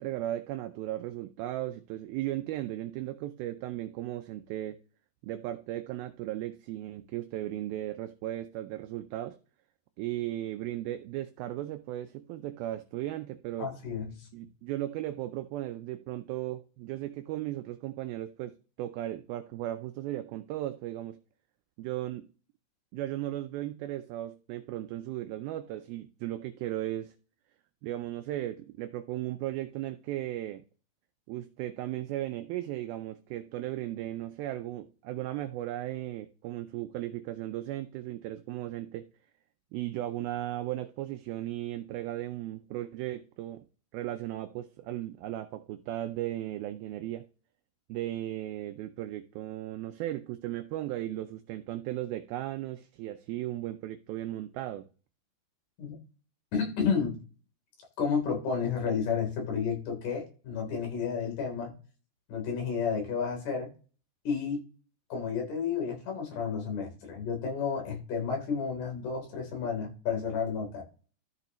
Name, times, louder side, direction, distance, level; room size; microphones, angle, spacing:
voice 1, 0.0-4.8 5.2-9.4 10.0-13.7 14.3-21.2 21.8-22.3 22.9-27.1 27.8-30.6 31.3-39.1 39.7-43.7 43.9-47.3 47.9-54.9, right 14 dB, 85° right, 2.1 m, -36 dB
voice 2, 13.6-14.3 55.8-56.0 56.5-57.2 58.0-61.7 62.3-63.7 64.3-64.6 65.1-70.8, left 6 dB, 70° left, 5.4 m, -31 dB
13.5 x 6.7 x 3.0 m
omnidirectional pair, 4.9 m